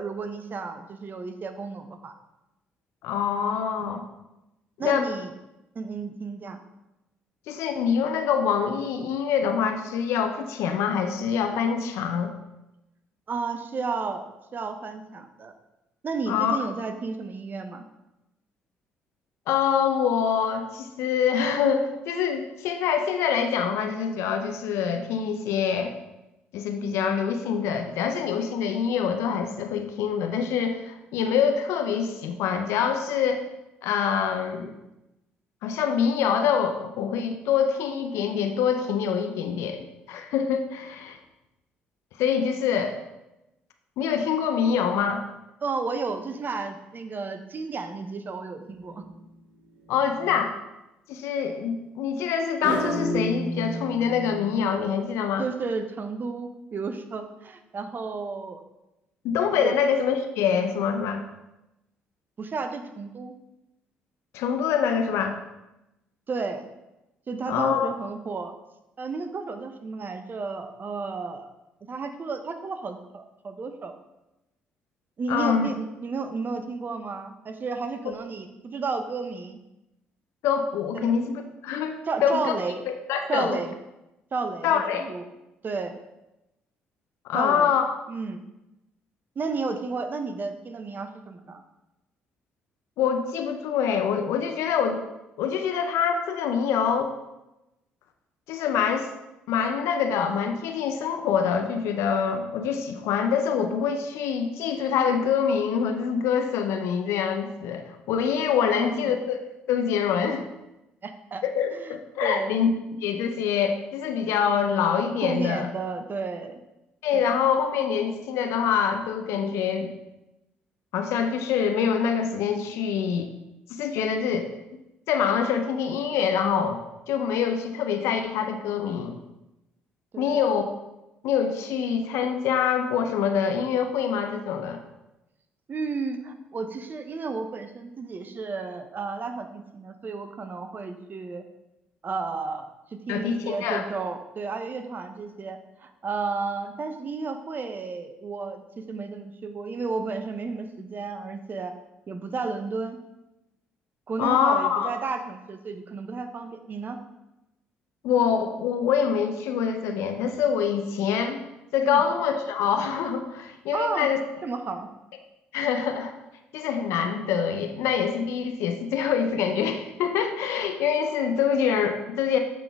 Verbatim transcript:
如果你想就是有一些功能的话。哦，那你那您听讲，就是你用那个网易音乐的话，就是要付钱吗？还是要翻墙？啊，是要是要翻墙的。那你最近有在听什么音乐吗？呃，我其实就是现在现在来讲的话，就是主要就是听一些就是比较流行的，只要是流行的音乐我都还是会听的，但是也没有特别喜欢，只要是嗯，好像民谣的我我会多听一点点，多停留一点点，所以就是你有听过民谣吗？呃，我有，最起码那个经典的那几首我有听过。哦，真的，就是你记得是当初是谁比较出名的那个民谣，你还记得吗？就是成都，比如说，然后东北的那个什么雪什么什么？不是啊，就成都。成都的那个是吧？对，就他当时很火。哦、呃，那个歌手叫什么来着？呃，他还出了，他出了好好好多首。你你有你你没有你没有听过吗？还是还是可能你不知道歌名？歌我肯定是不赵赵雷赵雷赵雷赵雷对。哦，嗯，那你有听过？那你的听的民谣是什么呢？我记不住哎，我我就觉得我我就觉得他这个民谣就是蛮蛮那个的，蛮贴近生活的，就觉得我就喜欢，但是我不会去记住他的歌名或者是歌手的名这样子。我唯一我能记得是周杰伦、林杰这些，就是比较老一点的。的对。对，然后后面年轻的的话，都感觉好像就是没有那个时间去，只是觉得是在忙的时候听听音乐，然后就没有去特别在意他的歌名。你有你有去参加过什么的音乐会吗？这种的？嗯，我其实因为我本身自己是呃拉小提琴的，所以我可能会去呃去听一些这种对爱乐乐团这些，呃，但是音乐会我其实没怎么去过，因为我本身没什么时间，而且也不在伦敦，国内的话我也不在大城市，所以就可能不太方便。你呢？我我我也没去过在这边，但是我以前在高中的时候，因为那个、哦、这么好，就是很难得，也那也是第一次，也是最后一次感觉，因为是周杰伦周杰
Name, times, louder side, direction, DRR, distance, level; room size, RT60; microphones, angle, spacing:
voice 1, 0.0-2.1 3.8-4.0 4.8-5.3 5.7-6.6 13.3-14.3 14.5-15.5 16.0-17.8 45.6-49.0 55.4-58.6 59.6-59.7 62.4-63.3 66.3-66.6 67.3-68.5 69.0-71.5 71.9-73.9 75.2-79.6 80.9-81.1 82.1-82.8 83.3-83.7 84.3-85.2 85.6-86.0 87.3-87.8 88.1-88.4 89.4-91.6 108.6-109.1 111.0-111.4 111.7-112.6 115.2-116.6 117.1-117.3 130.1-130.4 135.7-141.4 142.0-151.7 152.1-153.0 154.1-157.0 161.8-162.0 163.7-164.1 164.4-164.9, right 4 dB, 40° right, 8 dB, 0.8 m, -32 dB
voice 2, 3.0-4.0 4.8-5.1 7.5-12.3 16.3-16.6 19.5-25.9 26.5-33.4 33.8-34.8 35.6-39.8 40.1-41.2 42.2-43.0 44.0-45.2 49.9-50.5 51.1-55.4 59.2-61.2 64.3-65.4 67.5-67.9 75.3-75.7 78.0-78.1 80.4-82.5 83.1-83.6 84.6-85.1 87.2-87.9 93.0-95.0 95.4-97.1 98.5-99.1 99.5-109.4 109.7-110.5 111.4-112.7 113.0-115.7 117.0-119.9 120.9-123.3 123.7-124.5 125.1-126.8 127.1-129.2 130.2-130.6 131.2-134.8 143.1-143.8 154.2-154.9 158.0-161.4 161.7-164.2 165.5-166.1 166.5-172.4, left 7 dB, 70° left, 6 dB, 0.7 m, -25 dB
Plasticoustic - Bass Twang, 48.7-49.2 49.8-50.4 52.6-54.5, right 1 dB, 65° right, 2.2 m, -31 dB
9.1 x 4.0 x 3.5 m, 0.95 s
hypercardioid pair, 50°, 5 cm